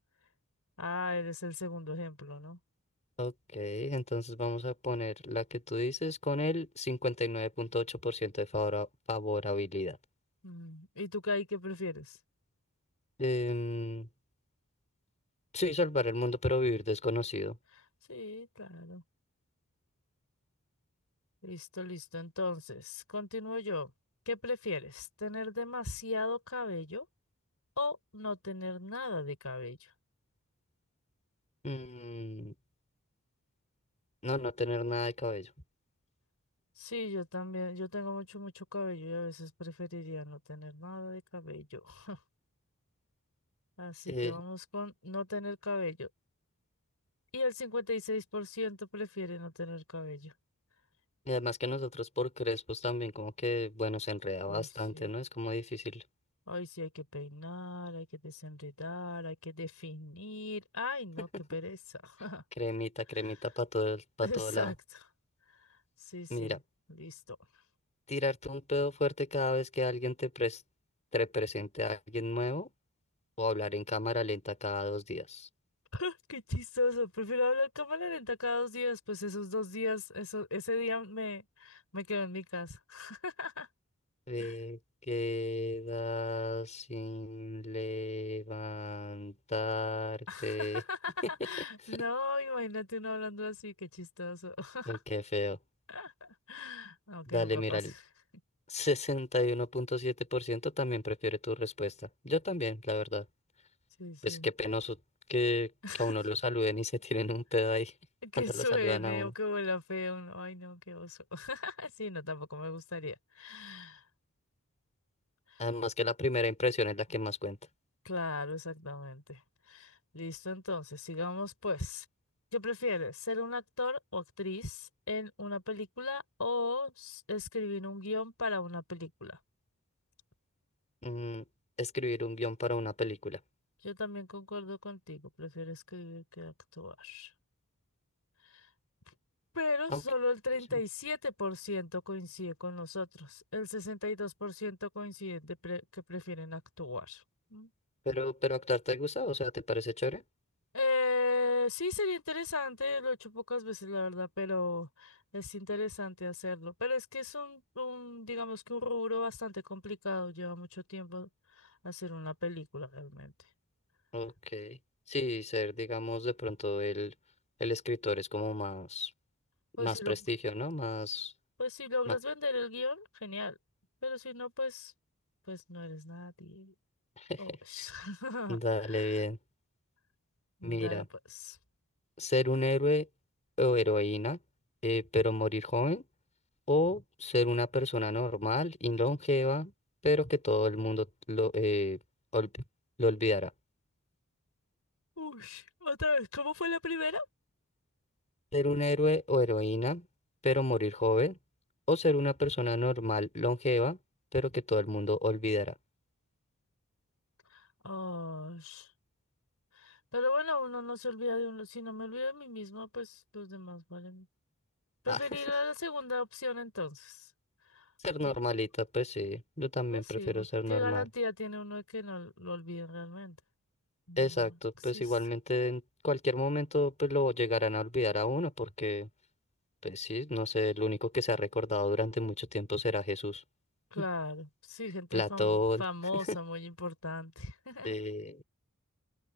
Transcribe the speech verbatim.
Ah, eres el segundo ejemplo, ¿no? Ok, entonces vamos a poner la que tú dices con el cincuenta y nueve punto ocho por ciento de favora- favorabilidad. Mm, ¿Y tú qué ahí qué prefieres? Em, sí, salvar el mundo, pero vivir desconocido. Sí, claro. Listo, listo. Entonces, continúo yo. ¿Qué prefieres? ¿Tener demasiado cabello o no tener nada de cabello? Mm, no, no tener nada de cabello. Sí, yo también. Yo tengo mucho, mucho cabello y a veces preferiría no tener nada de cabello. Así que Eh, vamos con no tener cabello. Y el cincuenta y seis por ciento prefiere no tener cabello. y además que nosotros por crespos también como que, bueno, se enreda Ay, bastante, ¿no? sí. Es como difícil. Ay, sí, hay que peinar, hay que desenredar, hay que definir. Ay, no, qué pereza. Cremita, cremita para todo, para todo lado. Exacto. Sí, sí. Mira, Listo. tirarte un pedo fuerte cada vez que alguien te, pres- te presente a alguien nuevo o hablar en cámara lenta cada dos días. Qué chistoso. Prefiero hablar cámara lenta cada dos días, pues esos dos días, eso, ese día me, me quedo en mi casa. Te quedas sin levantarte. No, imagínate uno hablando así, qué chistoso. Uy, qué feo. No, que Dale, nunca mira, pase. el sesenta y uno punto siete por ciento también prefiere tu respuesta. Yo también, la verdad. Sí, Pues sí. qué penoso que, que a uno lo saluden y se tiren un pedo ahí Que cuando lo saludan a suene o uno. que huela feo. No, ay, no, qué oso. Sí, no, tampoco me gustaría. Además que la primera impresión es la que más cuenta. Claro, exactamente. Listo, entonces, sigamos pues. ¿Qué prefieres? ¿Ser un actor o actriz en una película o s- escribir un guión para una película? Mm, escribir un guión para una película. Yo también concuerdo contigo, prefiero escribir que actuar. Pero Aunque, solo el treinta sí. y siete por ciento coincide con nosotros. El sesenta y dos por ciento coincide de pre- que prefieren actuar. ¿Mm? Pero, pero actuar te gusta, o sea, ¿te parece chévere? Eh, sí, sería interesante, lo he hecho pocas veces, la verdad, pero es interesante hacerlo. Pero es que es un, un, digamos que un rubro bastante complicado, lleva mucho tiempo hacer una película realmente. Ok. Sí, ser, digamos, de pronto el, el escritor es como más, Pues si más lo, prestigio, ¿no? Más, pues si más. logras vender el guión, genial. Pero si no, pues, pues no eres nadie. Oh, Dale bien. Dale Mira, pues. ser un héroe o heroína, eh, pero morir joven, o ser una persona normal y longeva, pero que todo el mundo lo, eh, olvi- lo olvidará. Uy, otra vez, ¿cómo fue la primera? Ser un héroe o heroína, pero morir joven, o ser una persona normal, longeva, pero que todo el mundo olvidará. Oh, pero bueno, uno no se olvida de uno. Si no me olvido de mí mismo, pues los demás valen. Ah, Preferiría la segunda opción entonces. ser Por- normalita, pues sí, yo también Pues sí, prefiero ser ¿qué normal. garantía tiene uno de que no lo olviden realmente? No Exacto, pues existe. igualmente en cualquier momento pues lo llegarán a olvidar a uno porque, pues sí, no sé, lo único que se ha recordado durante mucho tiempo será Jesús. Claro, sí, gente fam- Platón, famosa, muy importante. eh,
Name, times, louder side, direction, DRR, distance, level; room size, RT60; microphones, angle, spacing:
voice 1, 0.8-2.6 10.4-12.2 18.1-19.0 21.4-23.9 24.3-27.1 27.8-29.8 36.8-42.2 43.8-46.1 47.3-50.3 54.5-55.1 56.5-61.8 62.0-62.4 64.2-64.7 66.1-66.6 66.9-67.4 75.9-83.7 84.4-84.5 90.3-95.0 95.9-97.8 104.0-104.5 105.8-106.1 108.2-114.0 118.0-119.4 119.7-122.0 122.5-129.4 133.8-137.3 139.5-147.2 147.5-147.7 150.7-161.3 161.6-163.3 169.8-170.2 171.6-173.6 174.0-174.9 175.5-176.7 177.4-178.6 178.9-179.1 180.6-181.6 195.2-197.3 207.8-208.9 209.8-214.3 215.0-217.3 217.7-217.8 218.2-218.3 219.9-223.4 224.1-224.5 224.9-225.0 233.9-237.9, left 3 dB, 80° left, 6.1 m, -36 dB
voice 2, 3.2-10.0 13.2-14.1 15.5-17.6 31.6-32.5 34.2-35.5 44.1-44.4 51.3-56.0 62.6-64.7 66.3-66.6 68.1-70.6 71.1-72.7 73.4-75.5 84.3-84.8 85.1-90.8 91.2-91.3 94.9-95.6 97.3-97.9 98.7-101.9 102.2-103.2 104.2-105.0 105.3-105.7 106.0-107.9 108.5-109.3 115.6-117.6 131.0-131.4 131.8-133.4 139.9-140.0 148.1-150.2 164.1-164.8 165.1-167.1 167.6-169.1 169.8-171.3 172.1-172.2 177.2-177.6 178.5-179.4 180.6-181.0 182.2-183.1 183.6-184.4 184.8-186.0 186.7-189.7 190.0-192.0 192.3-192.6 193.0-193.5 198.5-200.1 200.4-201.4 201.9-204.0 204.3-205.7 215.1-215.2 218.0-221.0 224.2-229.1 229.8-233.4 234.0-234.1 235.1-235.8 236.1-236.4 237.8-238.4, left 2 dB, 30° left, 6.2 m, -32 dB
open air
head